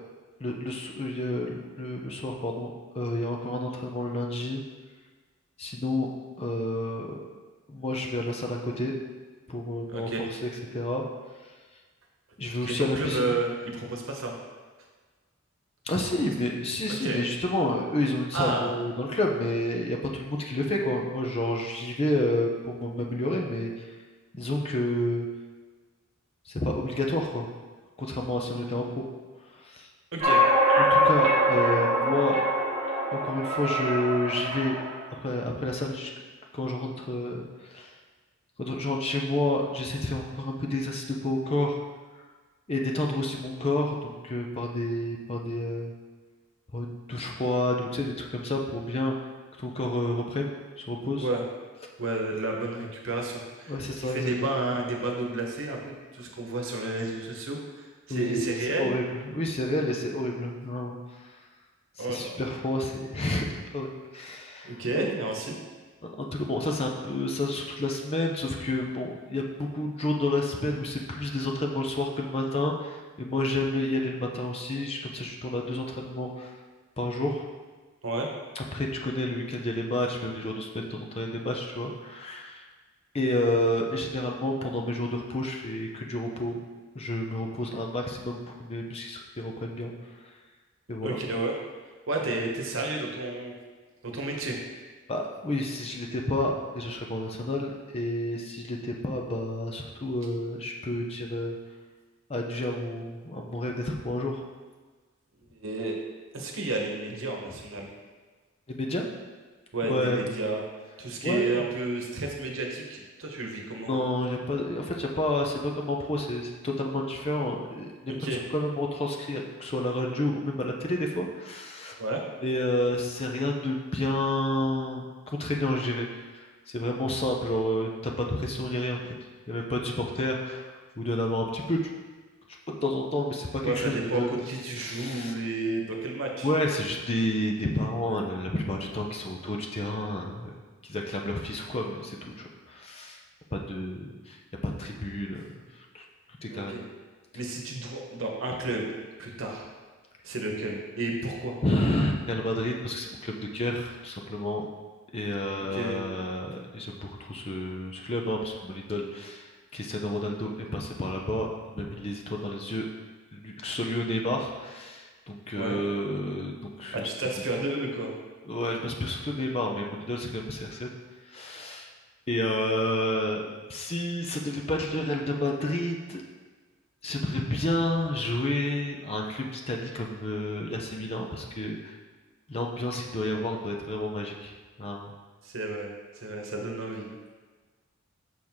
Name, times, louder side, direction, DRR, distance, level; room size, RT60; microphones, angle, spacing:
voice 1, 0.4-4.6 5.6-6.1 6.4-7.2 7.7-8.9 9.5-11.0 12.4-13.4 15.9-23.9 24.3-25.3 26.5-27.5 28.0-29.0 29.6-29.9 30.8-32.4 33.1-34.8 35.2-36.1 36.5-37.9 38.6-41.8 42.7-45.9 46.7-49.1 49.6-51.3 53.7-54.3 58.1-58.4 58.7-61.3 62.0-65.0 66.0-76.5 77.0-77.4 78.6-82.6 83.1-86.6 86.9-89.9 90.9-91.2 95.1-101.6 102.3-104.4 108.7-109.1 109.8-110.2 111.2-111.5 113.9-118.3 118.5-122.0 122.4-129.2 129.5-130.7 131.0-131.9 132.7-134.3 134.8-135.3 136.4-140.5 140.9-143.2 143.5-145.4 145.8-146.0 146.4-146.8 151.6-154.7 155.1-162.8 163.3-167.1 168.5-170.9 171.3-171.9 172.3-176.2 177.0-182.0 182.5-184.5 184.8-185.1, left 1 dB, 30° left, 1 dB, 0.6 m, -30 dB
voice 2, 9.9-10.2 12.5-14.3 16.2-16.3 17.0-17.2 18.3-18.7 30.1-30.4 51.2-51.4 52.0-58.9 62.0-62.4 64.6-65.5 78.0-78.3 91.0-91.5 92.1-93.5 94.0-94.6 105.5-106.0 106.3-107.9 109.7-110.6 111.0-113.9 118.1-118.4 122.0-122.2 133.6-136.5 146.5-146.8 147.3-148.9 149.2-149.7 150.2-151.6 155.7-156.0 165.5-165.8 166.9-168.1 185.4-185.9 186.1-187.3, right 2 dB, 80° right, 1 dB, 1.0 m, -31 dB
sound 1, 30.2-35.0, equal, 35° right, 1.1 m, -24 dB
6.3 x 4.5 x 3.6 m, 1.4 s
head